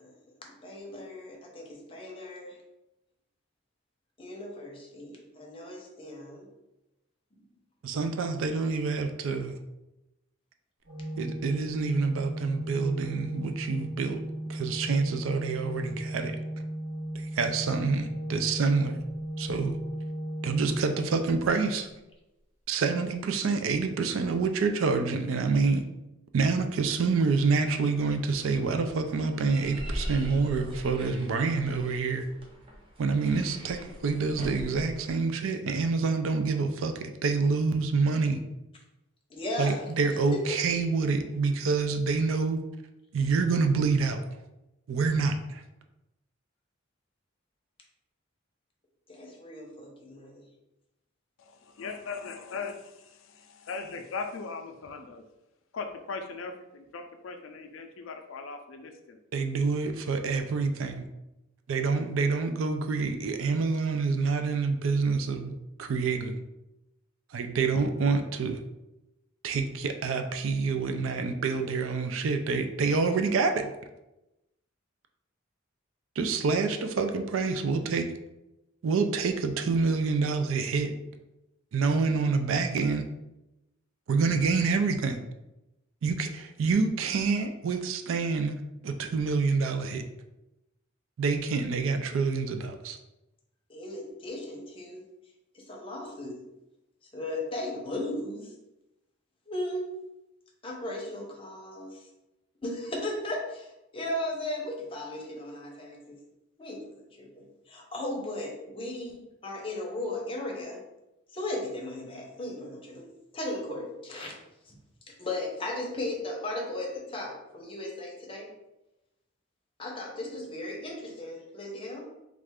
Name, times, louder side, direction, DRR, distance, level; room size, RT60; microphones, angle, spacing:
voice 1, 0.4-2.6 4.2-6.5 39.3-39.8 40.3-40.6 49.1-50.4 93.7-95.0 95.5-96.4 97.1-98.5 99.5-100.0 100.6-102.0 102.6-106.2 106.6-106.9 107.2-110.8 111.3-114.3 114.7-114.8 115.1-118.5 119.8-122.0, left 1 dB, 25° left, 0 dB, 0.7 m, -36 dB
voice 2, 7.8-9.6 11.2-14.2 14.5-16.4 17.1-19.0 19.4-19.8 20.4-21.9 22.7-25.8 26.3-32.3 33.0-38.4 39.6-42.6 43.1-44.2 44.9-45.6 59.3-61.0 61.7-65.5 65.8-66.3 67.3-68.6 69.4-73.7 76.2-78.1 78.8-80.9 81.7-83.0 84.1-85.2 86.0-90.0 91.2-93.0, right 4 dB, 70° right, 7 dB, 0.4 m, -27 dB
Organ, 10.9-21.8, right 1 dB, 90° right, 1.0 m, -36 dB
sound 1, 27.5-35.1, equal, 25° right, 0.6 m, -41 dB
voice 3, 51.4-55.2 55.7-59.2, left 4 dB, 70° left, 5 dB, 0.4 m, -39 dB
3.2 x 2.4 x 3.4 m, 0.93 s
head